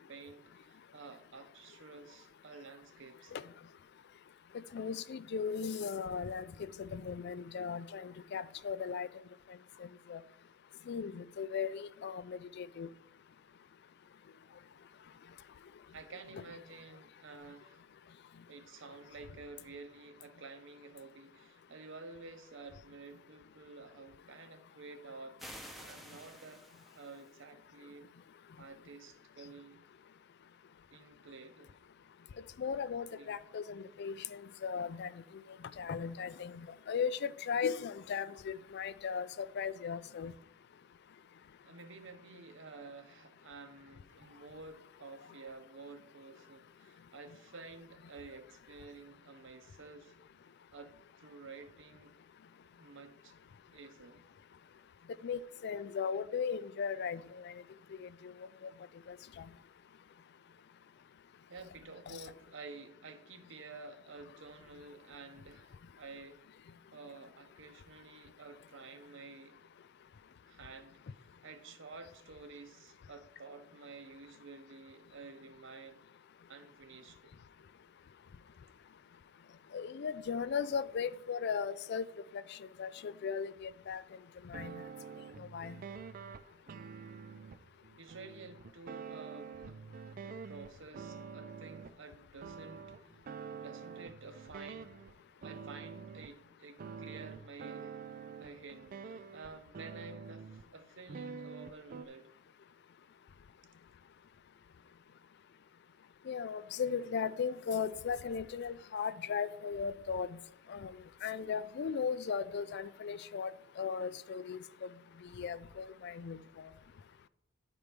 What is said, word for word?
paint uh, abstruse uh, landscapes? It's mostly doing uh, landscapes at the moment, uh, trying to capture the light in different scenes. Uh, scenes. It's a very uh, meditative. I can imagine uh, it sounds like a really a climbing hobby. I always admire people who can create art. I'm not uh, uh, exactly artistical inclined. It's more about the practice and the patience uh, than innate talent, I think. Uh, you should try it sometimes, it might uh, surprise yourself. Uh, maybe maybe uh, I'm more of a word person. I find uh, experiencing uh, myself uh, through writing much easier. That makes sense. Uh, what do you enjoy writing? Anything creative or more particular stuff? A bit of both. I I keep a, a journal and I uh, occasionally uh, try my hand at short stories. A thought my usually uh, remain unfinished. Uh, your journals are great for uh, self reflections. I should really get back into mine. It's been a while. It really helped to uh, process a thing. It doesn't doesn't it uh, find I find it uh, clear my uh, head uh, when I'm uh, f- uh, feeling overwhelmed. Yeah, absolutely. I think uh, it's like an eternal hard drive for your thoughts. Um, and uh, who knows, uh, those unfinished short uh, stories could be a gold mine later on.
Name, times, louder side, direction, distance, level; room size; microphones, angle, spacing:
voice 1, 0.0-3.4 15.9-17.9 18.5-26.6 26.9-28.1 28.6-29.8 30.9-31.8 33.2-33.4 41.6-50.2 50.7-50.9 51.2-52.1 52.8-53.3 53.7-54.2 61.5-66.4 66.9-69.6 70.5-76.0 76.5-77.3 88.0-89.9 90.2-93.2 93.6-95.0 95.4-98.0 98.4-102.3, right 3 dB, 70° right, 0.9 m, -51 dB
voice 2, 4.5-9.1 10.1-10.2 10.9-12.9 16.3-16.4 32.6-35.1 35.8-40.3 55.2-57.5 58.0-58.3 58.6-58.7 59.1-59.5 62.1-62.2 79.7-82.0 82.5-84.0 84.4-84.8 85.4-85.8 106.3-110.4 110.7-110.9 111.2-113.5 113.8-114.9 115.4-116.7, left 6 dB, 55° left, 0.4 m, -37 dB
sound 1, 25.4-27.4, equal, ahead, 0.9 m, -51 dB
sound 2, 84.4-92.0 92.4-95.1 95.4-96.3 96.8-100.7 101.1-102.0, right 6 dB, 45° right, 0.3 m, -47 dB
9.8 x 4.5 x 5.2 m
head